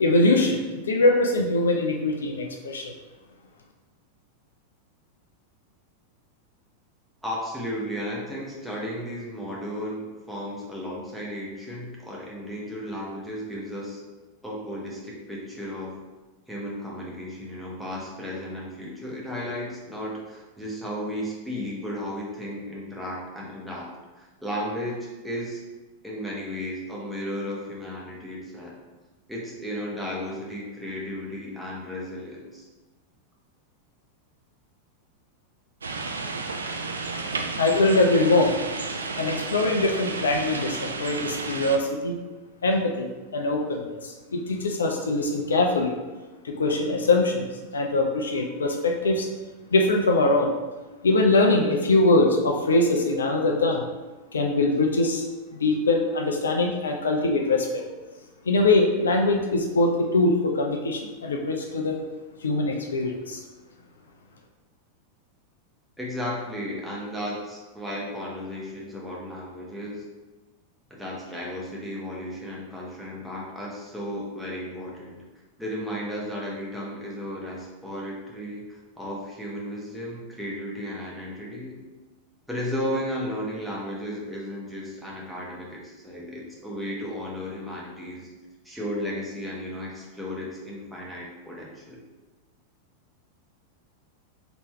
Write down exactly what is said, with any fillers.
evolution. They represent human iniquity in expression. Absolutely, and I think studying these modern forms alongside ancient or endangered languages gives us a holistic picture of human communication, you know, past, present, and future. It highlights not just how we speak, but how we think, interact, and adapt. Language is, in many ways, a mirror of humanity itself. It's, you know, diversity, creativity, and resilience. I couldn't agree more. And exploring different languages encourages curiosity, empathy, and openness. It teaches us to listen carefully, to question assumptions, and to appreciate perspectives different from our own. Even learning a few words or phrases in another tongue can build bridges, deepen understanding, and cultivate respect. In a way, language is both a tool for communication and a bridge to the human experience. Exactly, and that's why conversations about languages, that's diversity, evolution, and cultural impact, are so very important. They remind us that every tongue is a repository of human wisdom, creativity, and identity. Preserving and learning languages isn't just an academic exercise, it's a way to honor humanity's shared legacy and, you know, explore its infinite potential.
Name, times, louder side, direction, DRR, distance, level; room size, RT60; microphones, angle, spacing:
voice 1, 0.0-2.9 37.6-38.5 39.2-42.2 42.6-43.1 43.3-45.9 46.4-47.5 47.7-49.3 49.7-50.5 51.0-53.9 54.3-55.2 55.5-57.8 58.5-62.0 62.4-63.4, left 2 dB, 70° left, 2 dB, 0.4 m, -22 dB
voice 2, 7.2-14.0 14.4-16.0 16.5-23.9 24.2-25.6 26.0-28.8 29.3-32.7 66.0-70.1 70.9-75.2 75.6-81.8 82.5-88.3 88.6-92.0, equal, ahead, -5 dB, 1.0 m, -34 dB
sound 1, 35.8-41.8, right 3 dB, 70° right, 0.3 m, -32 dB
3.3 x 3.0 x 3.2 m, 1.2 s
figure-of-eight pair, 90°, 0 cm